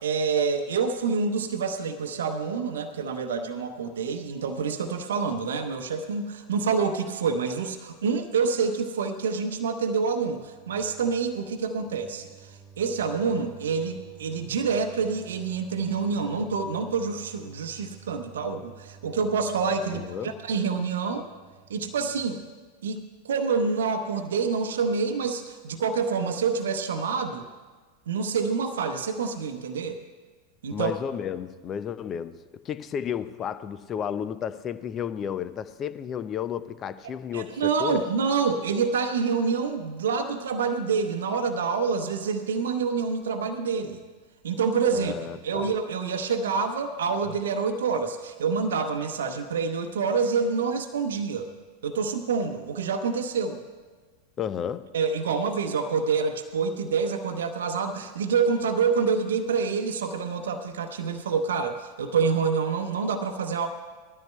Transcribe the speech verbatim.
É, eu fui um dos que vacilei com esse aluno, né? Porque na verdade eu não acordei, então por isso que eu tô te falando, né? Meu chefe não, não falou o que, que foi, mas os, um eu sei que foi que a gente não atendeu o aluno. Mas também o que, que acontece? Esse aluno, ele, ele direto ele, ele entra em reunião, não tô, não tô justi justificando, tá? O, o que eu posso falar é que ele entra em reunião e tipo assim, e como eu não acordei, não chamei, mas de qualquer forma, se eu tivesse chamado, não seria uma falha. Você conseguiu entender? Então... Mais ou menos, mais ou menos. O que, que seria o fato do seu aluno estar sempre em reunião? Ele está sempre em reunião no aplicativo, em outro não, setor? Não, não. Ele está em reunião lá do trabalho dele. Na hora da aula, às vezes, ele tem uma reunião no trabalho dele. Então, por exemplo, ah, tá. eu, eu, eu ia, chegava, a aula dele era oito horas. Eu mandava mensagem para ele oito horas e ele não respondia. Eu estou supondo, o que já aconteceu. Uhum. É, igual uma vez, eu acordei, era tipo oito e dez, acordei atrasado, liguei o computador, quando eu liguei pra ele, só que era no outro aplicativo, ele falou, cara, eu tô em reunião, não, não dá pra fazer a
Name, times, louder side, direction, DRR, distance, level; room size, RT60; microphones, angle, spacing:
voice 1, 0.0-21.3 21.7-22.4 22.8-27.4 28.1-30.0 30.6-31.0 37.3-44.0 44.4-45.1 45.4-51.5 51.8-53.6 54.9-63.7, right 5 dB, 60° right, 6 dB, 0.8 m, -27 dB
sound 1, 10.4-22.2, right 7 dB, 5° right, 1.0 m, -52 dB
voice 2, 19.9-20.3 30.7-38.0 44.9-45.7 54.4-54.9, left 8 dB, 25° left, 14 dB, 0.5 m, -32 dB
19.5 x 13.0 x 2.2 m, 1.4 s
figure-of-eight pair, 90°, 0 cm